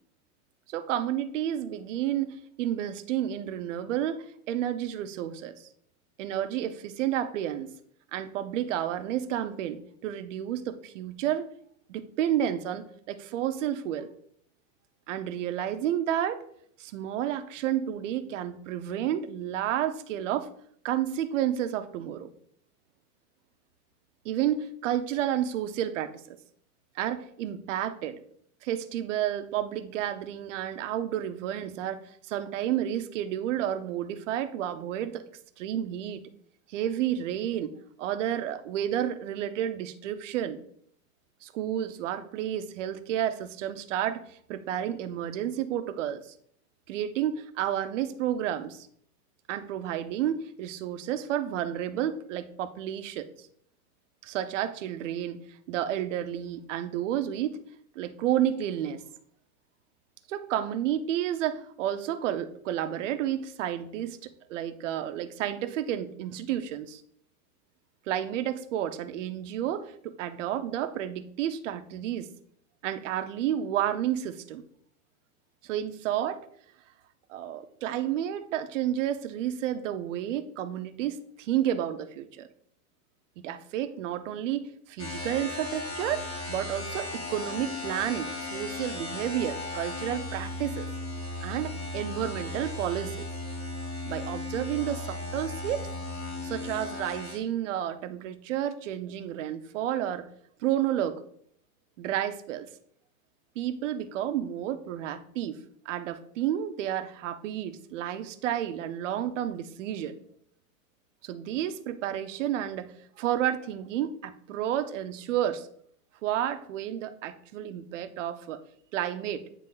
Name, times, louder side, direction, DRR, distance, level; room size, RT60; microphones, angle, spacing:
voice 1, 0.7-5.6 6.2-7.7 8.1-11.5 11.9-14.1 15.1-16.4 16.8-20.5 20.8-22.3 24.2-26.4 26.9-28.2 28.6-35.2 35.6-36.2 36.7-37.7 38.0-40.6 41.4-46.2 46.9-48.9 49.5-53.5 54.2-55.4 55.7-57.6 58.0-59.0 60.3-64.2 64.5-67.0 68.1-72.3 72.8-74.6 75.6-76.5 77.3-82.5 83.4-90.9 91.4-93.3 94.0-95.9 96.4-100.3 100.6-101.2 102.0-102.7 103.6-105.6 105.9-110.2 111.2-115.7 116.2-118.6 118.9-119.4, right 11 dB, 55° right, 9 dB, 0.7 m, -31 dB
sound 1, 85.0-97.4, left 2 dB, 15° left, 0.6 m, -36 dB
9.1 x 3.3 x 3.8 m, 0.65 s
supercardioid pair, 165°, 46 cm